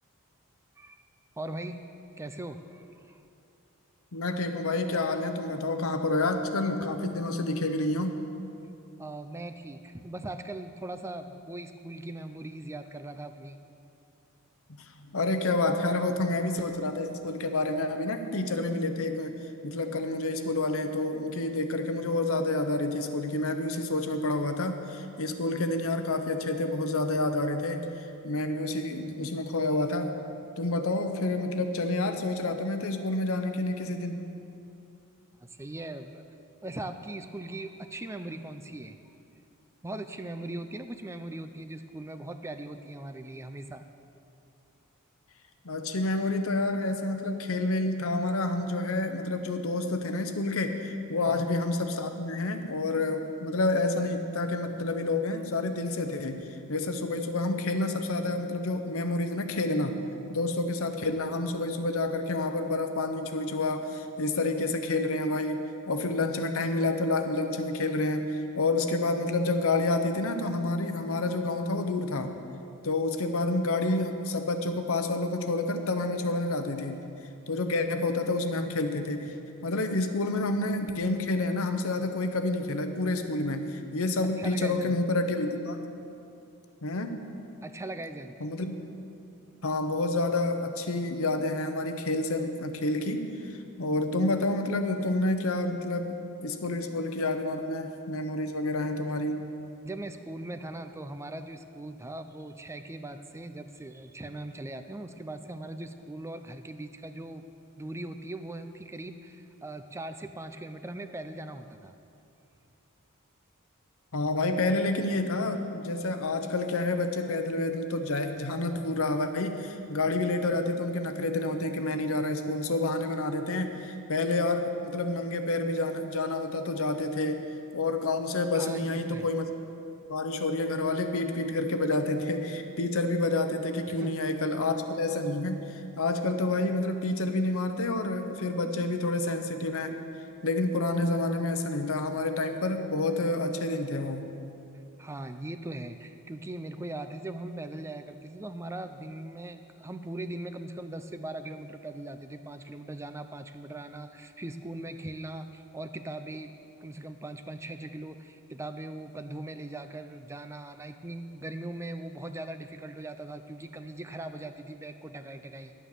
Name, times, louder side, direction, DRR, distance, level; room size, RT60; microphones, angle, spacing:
voice 1, 1.4-1.8 2.2-3.2 9.0-13.6 35.4-36.2 36.6-39.0 39.8-43.8 51.2-51.4 84.4-84.9 87.6-88.5 99.8-107.4 107.8-111.9 128.5-129.3 134.0-134.2 145.0-156.5 156.8-165.7, right 1 dB, 15° right, 8 dB, 0.4 m, -40 dB
voice 2, 4.1-8.3 14.7-19.3 19.6-27.8 28.2-30.1 30.6-34.2 45.6-60.0 60.3-72.3 72.8-77.0 77.5-79.3 79.6-85.8 86.8-87.2 88.4-88.8 89.6-99.4 114.1-127.4 127.7-129.5 130.1-139.9 140.4-144.3, left 2 dB, 70° left, 7 dB, 0.9 m, -29 dB
11.0 x 8.8 x 6.7 m, 2.7 s
head